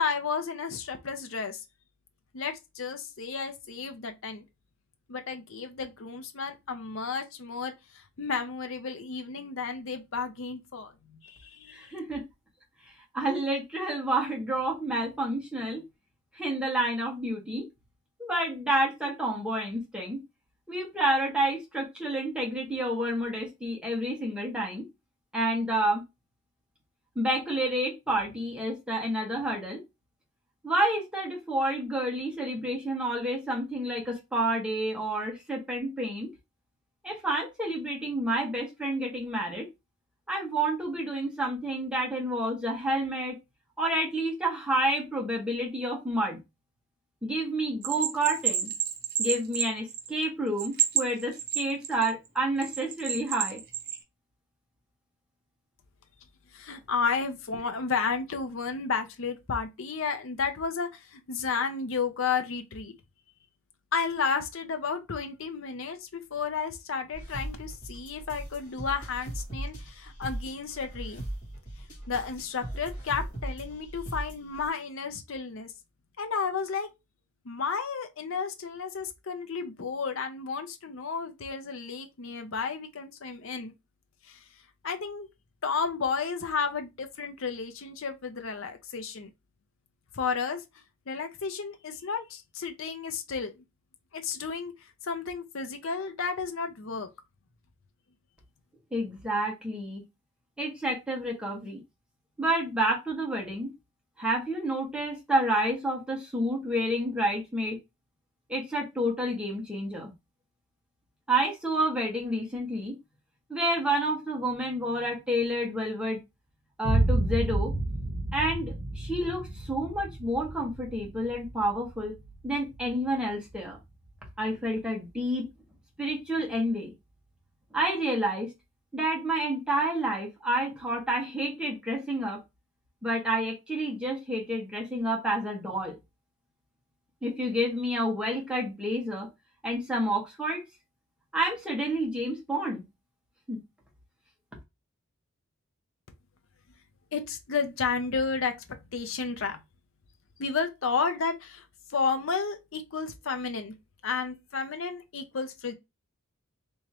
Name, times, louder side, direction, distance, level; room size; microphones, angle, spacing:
voice 1, 0.0-1.6 2.3-4.4 5.1-12.0 56.5-62.9 63.9-71.2 72.1-75.7 76.2-76.9 77.4-83.7 84.3-84.4 84.8-85.3 85.6-89.3 90.1-90.6 91.1-93.5 94.1-97.1 147.1-148.6 148.9-149.6 150.4-151.6 151.9-153.7 154.0-155.7, left 5 dB, 65° left, 0.6 m, -32 dB
voice 2, 11.7-12.2 13.1-15.8 16.3-17.6 18.2-20.2 20.7-24.8 25.3-26.0 27.1-29.8 30.6-36.3 37.0-39.7 40.3-43.4 43.8-46.4 47.2-48.7 49.2-53.6 98.9-100.0 100.6-101.8 102.4-103.7 104.2-107.8 108.5-110.1 111.3-112.9 113.5-116.2 116.8-117.7 118.3-122.1 122.4-123.8 124.4-125.5 126.0-126.9 127.7-128.5 128.9-132.4 133.0-136.0 137.2-139.3 139.6-140.6 141.3-142.8 143.5-143.6, right 1 dB, 5° right, 1.3 m, -29 dB
Bell, 47.8-50.2 50.6-52.1 52.6-54.0, right 9 dB, 45° right, 0.9 m, -29 dB
sound 1, 67.1-74.7, right 1 dB, 35° left, 2.1 m, -39 dB
Boom, 116.8-124.7, right 2 dB, 70° right, 1.1 m, -31 dB
3.5 x 3.0 x 2.9 m
head